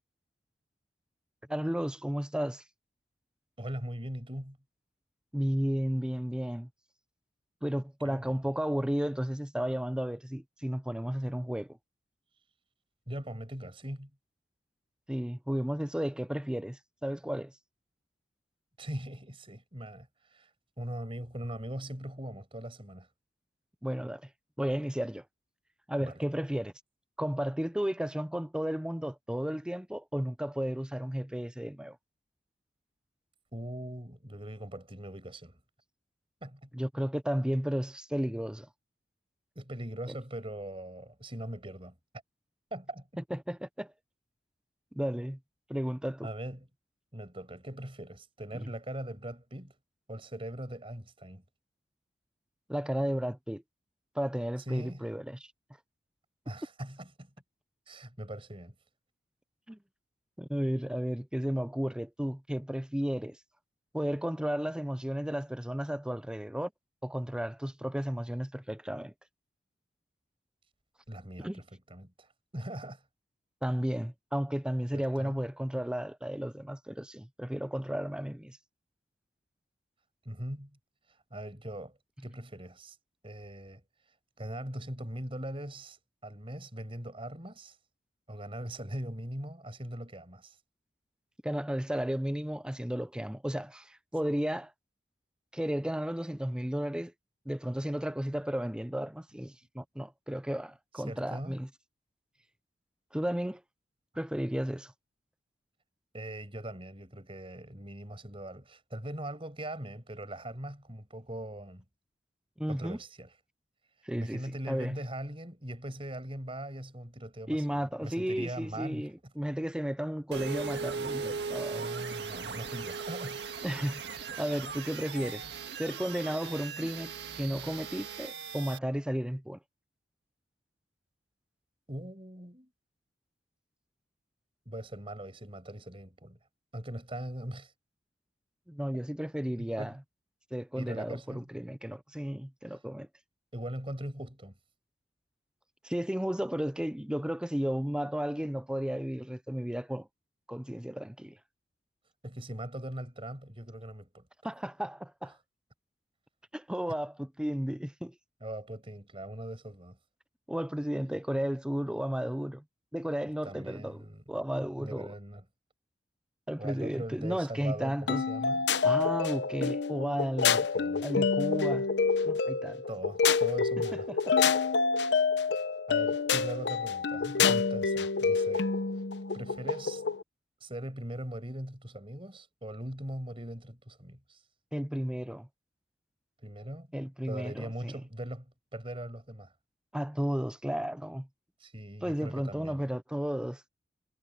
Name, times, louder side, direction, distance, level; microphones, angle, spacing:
voice 1, 1.5-2.6 5.3-6.7 7.6-11.8 15.1-17.5 23.8-24.3 24.6-25.2 25.9-26.7 27.2-32.0 36.7-38.7 40.1-40.2 43.3-43.9 44.9-45.4 45.7-46.3 48.5-48.7 52.7-53.6 54.2-55.4 59.7-59.8 60.4-63.4 63.9-66.7 67.0-69.1 71.4-71.6 73.6-78.6 91.4-94.7 95.5-97.1 97.5-101.7 103.1-103.6 104.2-104.9 112.6-113.0 114.0-114.4 114.7-114.9 117.5-121.9 123.6-125.4 125.8-129.6 138.7-139.9 140.5-143.1 145.8-150.1 150.5-151.4 154.4-155.3 156.5-158.1 160.5-162.6 162.9-164.0 164.3-165.1 166.5-168.2 168.8-170.7 171.0-171.9 172.2-172.8 174.2-174.4 184.7-185.5 186.9-187.9 189.9-191.3 192.0-193.7, equal, 5° right, 0.5 m, -33 dB
voice 2, 3.6-4.6 8.0-8.4 13.1-14.1 18.8-20.5 20.8-23.1 26.0-26.2 33.5-35.6 36.4-36.7 39.5-41.9 42.7-43.1 46.2-46.7 47.1-49.7 50.1-51.4 54.7-55.0 56.4-57.3 57.9-58.7 71.1-73.0 74.9-75.5 80.2-80.8 81.3-82.0 82.2-83.0 83.2-83.8 84.4-86.0 86.2-87.8 88.3-90.6 101.0-101.6 106.1-111.8 112.7-113.3 114.1-119.1 121.7-123.4 131.9-132.7 134.6-136.4 136.7-137.7 139.6-140.0 140.8-141.5 143.5-144.6 152.2-154.3 158.4-160.0 163.2-164.2 164.8-165.4 166.6-168.7 170.5-171.1 172.9-174.1 175.9-178.7 179.3-180.0 180.6-184.4 186.4-186.9 187.3-189.5 191.6-192.8, right 1 dB, 30° right, 6.3 m, -40 dB
sound 1, 120.3-128.8, right 5 dB, 65° right, 1.8 m, -38 dB
sound 2, 168.1-180.2, left 5 dB, 70° left, 0.8 m, -28 dB
head